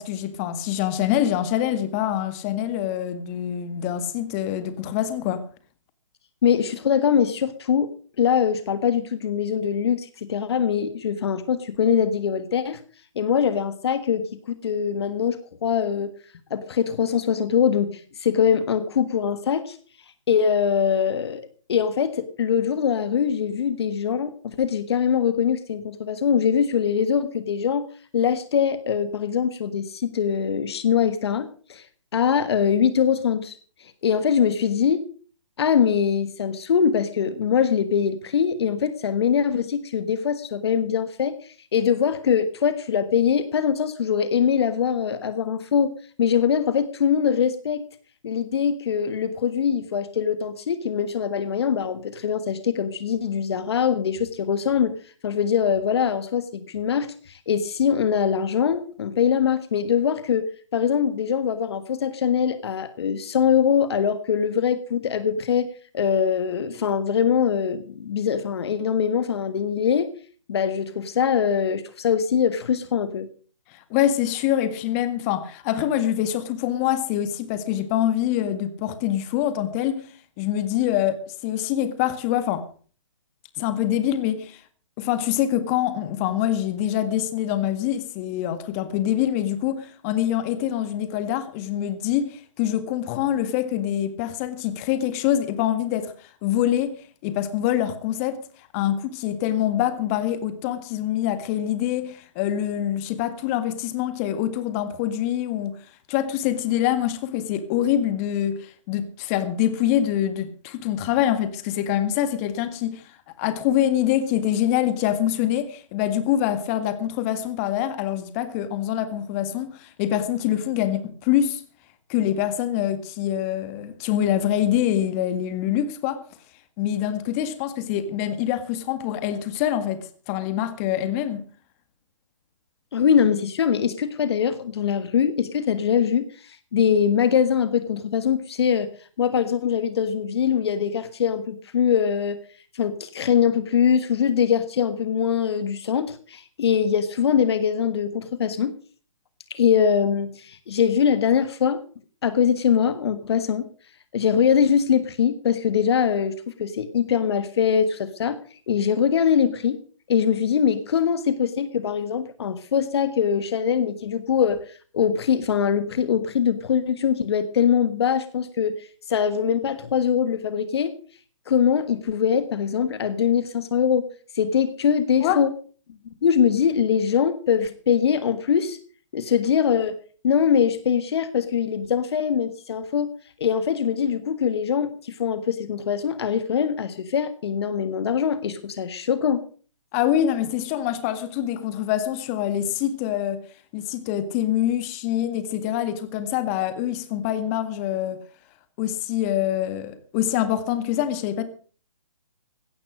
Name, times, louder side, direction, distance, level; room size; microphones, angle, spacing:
voice 1, 0.0-5.5 73.7-80.1 80.4-82.6 83.6-84.6 85.0-96.1 96.4-97.0 97.2-98.4 98.7-105.8 106.1-113.0 113.4-121.6 122.1-126.2 126.8-131.4 175.2-175.4 189.9-193.4 193.7-198.2 198.8-201.4, left 11 dB, 30° left, 1.8 m, -25 dB
voice 2, 6.4-7.9 8.2-12.8 13.1-16.1 16.5-19.8 20.3-21.4 21.7-24.3 24.6-27.8 28.1-31.8 32.1-33.6 34.0-35.0 35.6-45.9 46.2-47.8 48.2-55.0 55.2-60.5 60.7-65.7 65.9-70.1 70.5-73.3 132.9-138.9 139.2-142.4 142.7-148.7 149.5-151.8 152.2-153.7 154.1-158.4 158.7-159.8 160.1-164.6 164.9-170.9 171.5-174.0 174.3-175.5 176.2-178.8 179.1-180.0 180.2-183.1 183.4-189.4, left 7 dB, 55° left, 1.5 m, -22 dB
16.5 x 13.0 x 5.1 m
figure-of-eight pair, 140°, 16 cm